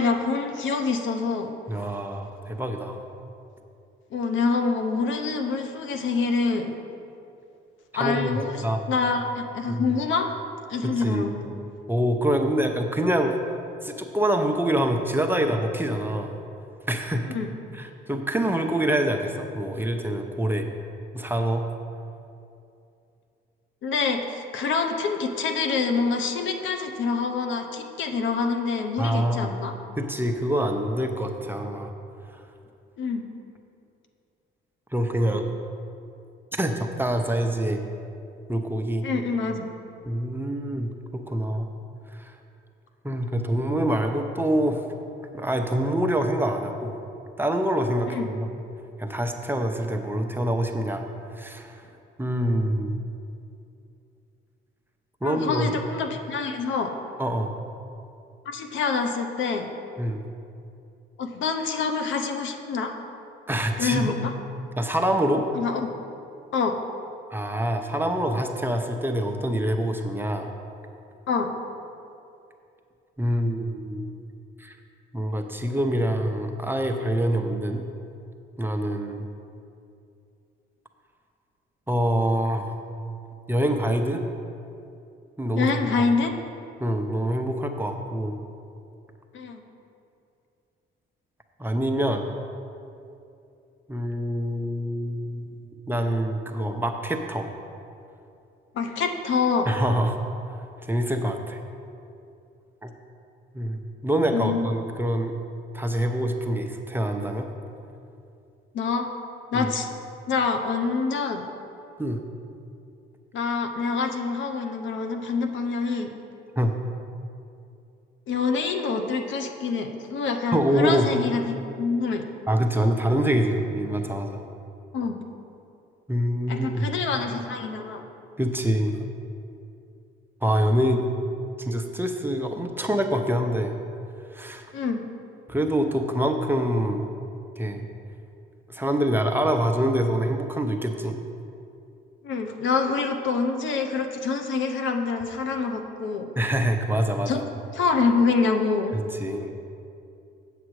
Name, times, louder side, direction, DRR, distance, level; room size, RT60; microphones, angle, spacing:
voice 1, 0.0-1.5 4.1-6.7 7.9-10.3 10.7-11.5 17.3-17.5 23.8-29.7 33.0-33.2 39.0-39.7 48.1-48.3 55.2-56.9 58.5-59.7 61.2-62.9 63.8-64.3 65.5-65.9 66.5-66.8 71.3-71.5 85.5-86.3 89.3-89.6 98.7-99.7 104.3-104.7 108.7-109.1 109.5-109.9 110.3-111.4 113.3-116.1 118.3-122.3 124.9-125.2 126.5-128.0 134.7-135.0 142.2-146.3 147.3-147.4 147.7-149.0, left 4 dB, 75° left, 6 dB, 0.8 m, -26 dB
voice 2, 1.7-3.0 7.9-8.8 9.7-9.8 10.8-11.3 11.9-13.4 13.8-16.3 16.9-17.3 17.7-20.7 21.1-21.6 29.0-29.5 30.0-31.9 34.9-35.4 36.6-37.8 38.5-39.0 40.1-41.7 42.2-42.3 43.0-44.8 45.3-46.9 47.4-48.5 49.0-51.0 51.4-51.8 52.2-52.9 55.2-55.7 57.2-57.5 60.0-60.2 63.5-64.1 64.8-65.5 67.3-70.5 73.2-74.1 74.6-74.7 75.1-77.8 78.6-79.3 81.9-82.6 83.5-84.2 85.4-85.7 86.0-86.1 86.8-88.4 91.6-92.3 93.9-97.5 99.7-100.2 100.8-101.6 102.8-102.9 103.5-105.3 105.7-107.5 109.5-109.7 112.0-112.2 116.6-116.7 120.5-121.1 122.5-124.4 126.1-126.9 128.4-129.0 130.4-131.1 131.6-133.8 134.3-134.7 135.5-137.1 137.6-137.9 138.7-141.2 146.4-147.4 148.9-149.6, equal, 10° right, 4 dB, 0.7 m, -25 dB
7.7 x 7.1 x 4.8 m, 2.6 s
cardioid pair, 90°, 20 cm